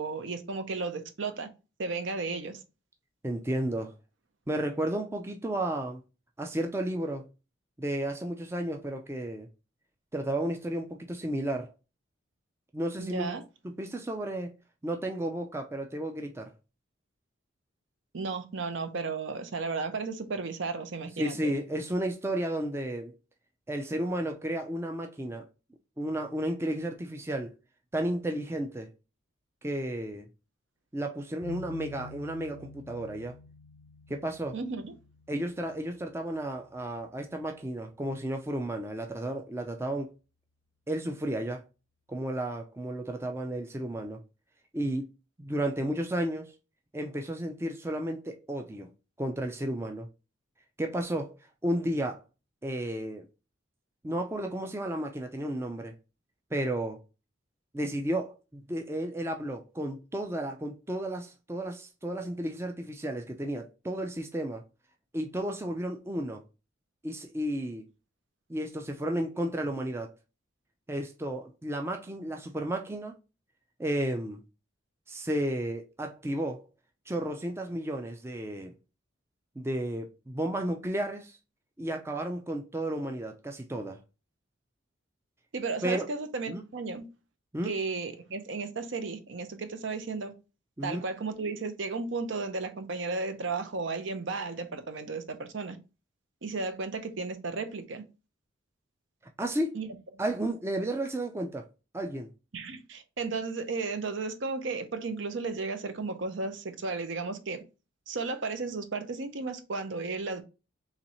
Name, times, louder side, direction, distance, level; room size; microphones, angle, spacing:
voice 1, 0.0-1.5 1.8-2.6 13.0-13.4 18.1-21.5 34.5-34.9 85.5-87.1 87.6-90.3 90.8-95.8 96.4-98.0 99.7-99.9 102.5-107.6 108.1-110.4, right 4 dB, 65° right, 0.7 m, -34 dB
voice 2, 3.2-3.9 4.5-6.0 6.4-7.3 7.8-9.5 10.1-11.7 12.7-13.3 13.6-14.5 14.8-16.5 21.2-23.2 23.7-25.5 26.0-27.5 27.9-28.9 29.6-30.3 30.9-33.3 34.1-34.6 35.3-40.1 40.9-41.6 42.1-44.2 44.7-45.1 45.4-46.6 46.9-48.9 49.2-50.1 50.8-51.3 51.6-52.2 52.6-53.3 54.0-55.9 56.5-57.0 57.7-64.6 65.1-66.4 67.0-67.8 68.5-70.1 70.9-73.1 73.8-74.4 75.1-76.7 77.1-78.7 79.6-81.4 81.8-84.0 85.8-86.1 86.5-86.6 87.5-87.7 90.8-91.0 99.4-99.7 100.2-101.7 101.9-102.3, right 1 dB, 10° right, 0.4 m, -33 dB
sound 1, 31.4-37.2, left 4 dB, 80° left, 0.3 m, -50 dB
4.0 x 3.1 x 2.9 m
head